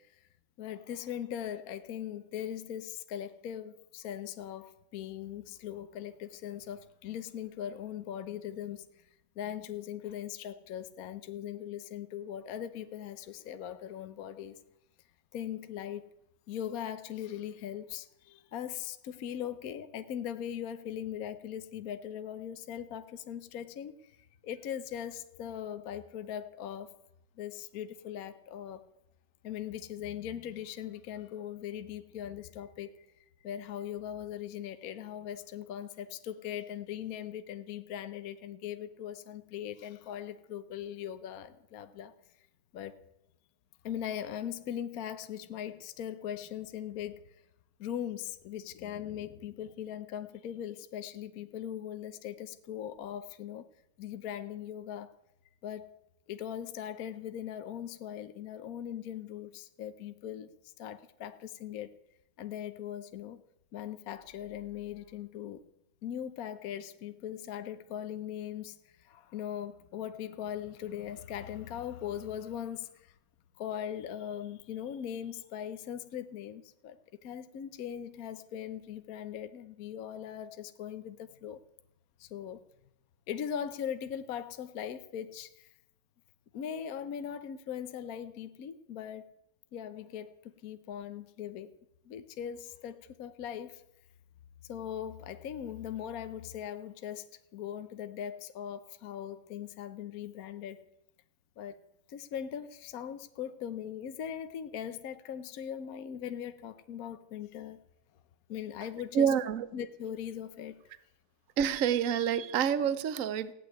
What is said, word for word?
But this winter, I think there is this collective sense of being slow, collective sense of listening to our own body rhythms than choosing to the instructors, than choosing to listen to what other people has to say about our own bodies. Think light yoga actually really helps us to feel okay. I think the way you are feeling miraculously better about yourself after some stretching, it is just the byproduct of this beautiful act of, I mean, which is the Indian tradition. We can go very deeply on this topic, where how yoga was originated, how Western concepts took it and renamed it and rebranded it and gave it to us on plate and called it global yoga, blah blah. But I mean, I, I'm spilling facts which might stir questions in big rooms, which can make people feel uncomfortable, especially people who hold the status quo of, you know, rebranding yoga. But it all started within our own soil, in our own Indian roots, where people started practicing it, and then it was, you know, manufactured and made it into new packets. People started calling names, you know, what we call today as cat and cow pose was once called um, you know, names by Sanskrit names, but it has been changed, it has been rebranded, and we all are just going with the flow. So it is all theoretical parts of life which may or may not influence our life deeply, but yeah, we get to keep on living, which is the truth of life. So I think the more I would say, I would just go into the depths of how things have been rebranded. But this winter sounds good to me. Is there anything else that comes to your mind when we are talking about winter? I mean, I would just go Yeah, with the theories of it. yeah, like I have also heard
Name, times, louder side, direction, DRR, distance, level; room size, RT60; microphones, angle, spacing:
voice 1, 0.6-8.8 9.4-14.6 15.3-16.1 16.5-24.2 24.4-26.9 27.4-28.8 29.4-33.0 33.4-42.1 42.7-42.9 43.8-47.2 47.8-53.7 54.0-55.1 55.6-55.9 56.3-60.5 60.8-61.9 62.4-63.4 63.7-65.6 66.0-73.1 73.6-81.6 82.2-82.6 83.3-85.7 86.5-89.2 89.7-91.7 92.0-93.8 94.7-100.8 101.6-101.8 102.1-107.8 108.5-109.3 109.7-110.8, left 9 dB, 60° left, 10 dB, 1.0 m, -40 dB
voice 2, 109.1-109.7 111.6-113.5, right 8 dB, 55° right, 14 dB, 0.9 m, -27 dB
16.0 x 8.8 x 9.4 m, 0.87 s
omnidirectional pair, 2.4 m